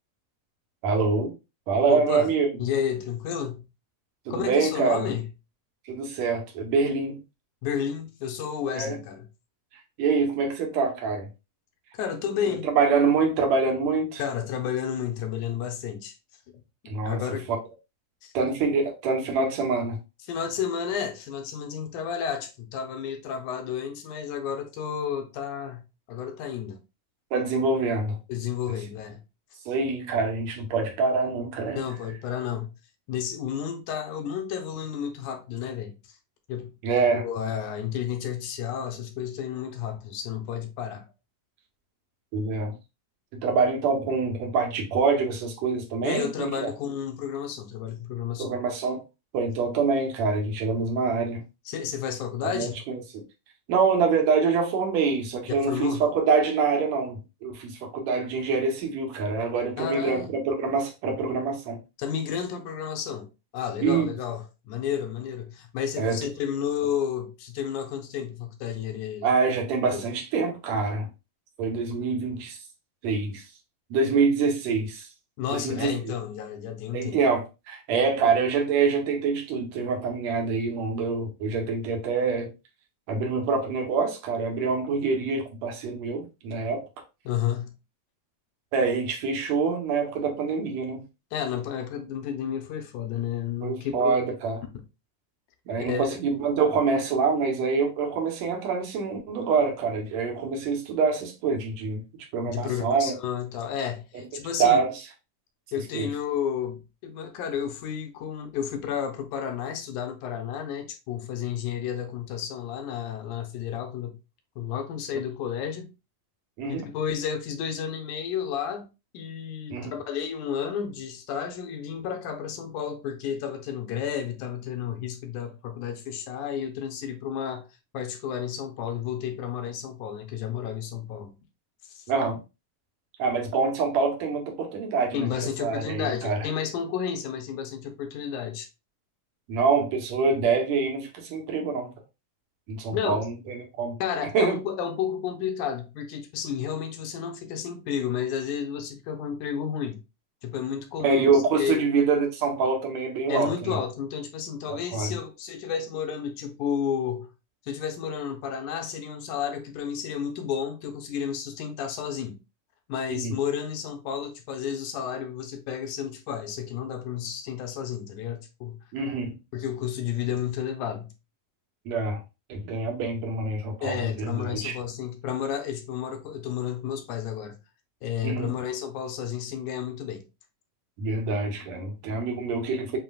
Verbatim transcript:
Alô? Fala, meu Opa, amigo. e aí, tranquilo? Tudo Como é que é bem, seu cara? nome? Tudo certo. É Berlim. Berlim, eu sou o Wesley, É. cara. E aí, como é que você tá, cara? Cara, eu tô Tá bem. trabalhando muito, trabalhando muito? Cara, trabalhando muito, trabalhando bastante. Nossa, Agora, foda. Tá no, fim- tá no final de semana. final de semana, é, final de semana tem que trabalhar, tipo, tava meio travado antes, mas agora eu tô, tá, agora tá indo, Tá desenvolvendo. tô desenvolvendo, é. Isso aí, cara. A gente não pode parar nunca, né? Não, pode parar não. Nesse, o mundo tá, o mundo tá evoluindo muito rápido, né, velho? Eu- É. o- A inteligência artificial, essas coisas estão indo muito rápido, você não pode parar. Pois é. Você trabalha então com, com parte de código, essas coisas É, eu também? Como é que trabalho é? com programação, trabalho com programação. Programação? Pô, então também, cara. A gente é da mesma área. Você faz faculdade? Realmente conhecido. Não, na verdade eu já formei, só que Já eu não fiz formou? faculdade na área, não. Eu fiz faculdade de engenharia civil, cara. Agora eu tô migrando Caralho, para programação, para programação. tá migrando para programação. Ah, legal, E legal. Maneiro, maneiro. Mas você é, você terminou, você terminou há quanto tempo a faculdade de engenharia ah, já tem civil? bastante tempo, cara. Foi dois mil e vinte e seis. dois mil e dezesseis. Nossa, é, dois mil e dezesseis. então, já, já tem um Tem tempo. tempo. É, cara, eu já, eu já tentei de tudo. Teve uma caminhada aí longa. Eu, eu já tentei até abrir meu próprio negócio, cara. Abri uma hamburgueria com um parceiro meu na época. Aham. É, a gente fechou na época da pandemia, né? É, na época da pandemia foi foda, né? Não Foi quebrou. foda, cara. Aí não É, consegui manter o comércio lá, mas aí eu, eu comecei a entrar nesse mundo agora, cara. Aí eu comecei a estudar essas coisas de, de de programação, programação e tal. É, banco tipo de assim, dados, eu essas coisas. tenho, cara, eu fui com, eu fui para o Paraná estudar no Paraná, né? Tipo, fazer engenharia da computação lá na, lá na Federal, quando, logo quando saí do colégio. E Uhum, depois aí eu fiz dois anos e meio lá e uhum. trabalhei um ano de estágio e vim para cá, para São Paulo, porque estava tendo greve, estava tendo risco da faculdade fechar e eu transferi para uma particular em São Paulo e voltei para morar em São Paulo, né? Que eu já morava em São Paulo. Não. Ah, mas bom de São Paulo que tem muita oportunidade, Tem né, pra bastante essa área aí, oportunidade. Aqui tem cara. mais concorrência, mas tem bastante oportunidade. Não, pessoa deve aí, não fica sem emprego, não, cara. Em São Não, Paulo não tem nem como. cara, é um, po- é um pouco complicado, porque, tipo assim, realmente você não fica sem emprego, mas às vezes você fica com um emprego ruim. Tipo, é muito É, comum e o custo de você. vida de São Paulo também é bem É alto, muito né? alto. Então, tipo assim, Tá talvez se foda. eu, se eu tivesse morando, tipo. Se eu tivesse morando no Paraná, seria um salário que pra mim seria muito bom, que eu conseguiria me sustentar sozinho. Mas Uhum. morando em São Paulo, tipo, às vezes o salário você pega sendo, tipo, ah, isso aqui não dá pra me sustentar sozinho, tá ligado? Tipo, Uhum. porque o custo de vida é muito elevado. É, tem que ganhar bem pra morar em São Paulo, É, é pra morar em São Paulo, verdade. você tem que, pra morar, é, tipo, eu moro, com- eu tô morando com meus pais agora. É, pra Uhum. morar em São Paulo sozinho, você tem que ganhar muito bem. Verdade, cara. Tem um amigo meu que ele foi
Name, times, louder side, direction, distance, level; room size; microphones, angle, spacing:
voice 1, 0.8-1.3 1.7-2.5 4.3-5.1 5.9-7.2 8.7-9.0 10.0-11.3 12.5-14.2 16.9-17.2 18.3-20.0 27.3-28.2 29.7-31.8 36.8-37.2 42.3-42.8 43.3-46.7 48.4-49.0 49.3-51.4 52.4-53.2 53.7-61.8 63.8-64.1 66.0-66.2 69.2-71.1 71.6-72.6 73.0-73.4 73.9-75.1 75.5-75.9 76.9-82.5 83.1-86.8 88.7-91.0 93.6-94.6 95.7-102.0 102.3-103.1 104.6-104.9 105.9-106.1 116.6-116.9 119.7-120.0 132.1-132.4 133.2-135.3 135.6-136.4 139.5-141.9 142.7-144.0 144.3-144.6 151.0-153.8 154.7-155.2 163.1-163.3 168.9-169.3 171.9-172.2 172.5-174.7 178.2-178.5 181.0-183.0, right 4 dB, 65° right, 2.2 m, -25 dB
voice 2, 1.9-3.7 4.3-5.3 7.6-9.3 11.9-12.7 14.2-16.2 16.8-17.5 18.2-18.3 20.3-26.8 28.3-29.2 31.7-32.7 33.1-36.2 36.5-36.7 37.1-41.1 46.0-48.5 51.7-52.8 55.5-56.0 59.8-60.3 62.0-69.3 69.9-70.0 75.4-77.4 77.9-78.0 87.3-87.8 91.3-94.2 95.8-96.2 102.4-104.8 105.7-114.2 114.6-115.9 116.7-118.9 119.1-127.7 127.9-131.3 131.9-132.1 135.1-138.7 142.9-143.3 144.0-150.0 150.4-151.8 153.3-157.3 157.6-162.4 162.9-168.8 169.5-171.1 173.8-177.6 178.0-180.2, left 8 dB, 80° left, 2.2 m, -31 dB
7.2 x 2.9 x 2.3 m
omnidirectional pair, 3.5 m